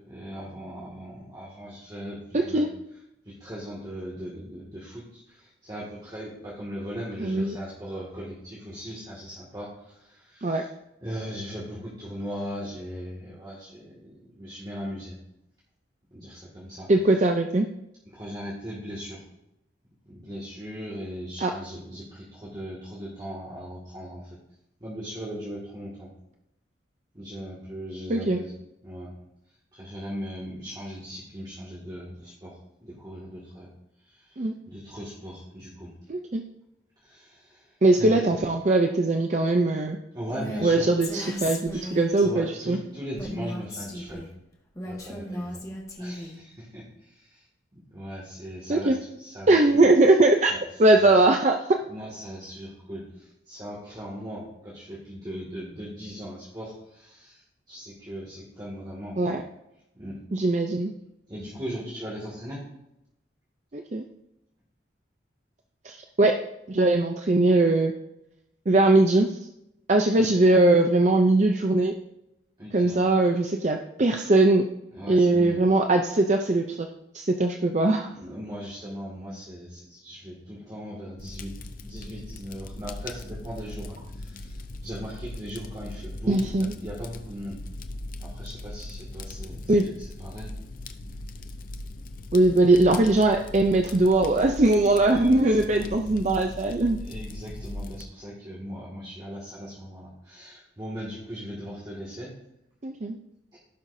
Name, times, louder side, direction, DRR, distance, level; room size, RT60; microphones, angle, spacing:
voice 1, 0.1-2.7 3.3-10.7 11.0-15.2 16.1-16.9 18.1-19.2 20.1-24.3 24.8-26.1 27.1-28.5 28.8-29.1 29.7-33.7 34.0-35.9 37.0-38.3 40.1-41.2 41.7-41.8 42.2-44.3 44.8-45.6 46.0-47.4 47.7-49.9 50.5-50.6 50.9-51.1 51.9-59.2 60.0-60.2 61.3-62.6 70.1-70.3 72.6-73.0 74.9-75.6 78.1-81.5 81.8-87.6 88.2-90.5 95.1-96.0 97.0-102.3 103.5-103.6, equal, 25° right, -7 dB, 2.1 m, -38 dB
voice 2, 2.3-2.7 7.2-7.6 10.4-10.6 16.9-17.7 21.4-21.5 28.1-28.4 34.4-34.5 36.1-36.4 37.8-40.0 40.6-42.8 48.7-49.0 49.5-50.5 50.8-51.8 59.2-59.4 60.3-60.9 63.7-64.0 65.8-66.4 66.7-67.9 68.7-69.4 69.9-71.9 72.7-74.6 75.1-76.9 77.1-78.1 86.3-86.7 89.7-89.8 92.3-97.0 102.8-103.2, right 2 dB, 40° right, 4 dB, 0.5 m, -21 dB
Female speech woman speaking, 40.3-40.7 41.0-42.3 43.2-44.3 44.8-46.4, left 1 dB, 20° left, 1.4 m, -36 dB
Fire, 81.2-98.0, left 2 dB, 50° left, 0.6 m, -39 dB
16.5 x 5.7 x 2.7 m, 0.86 s
head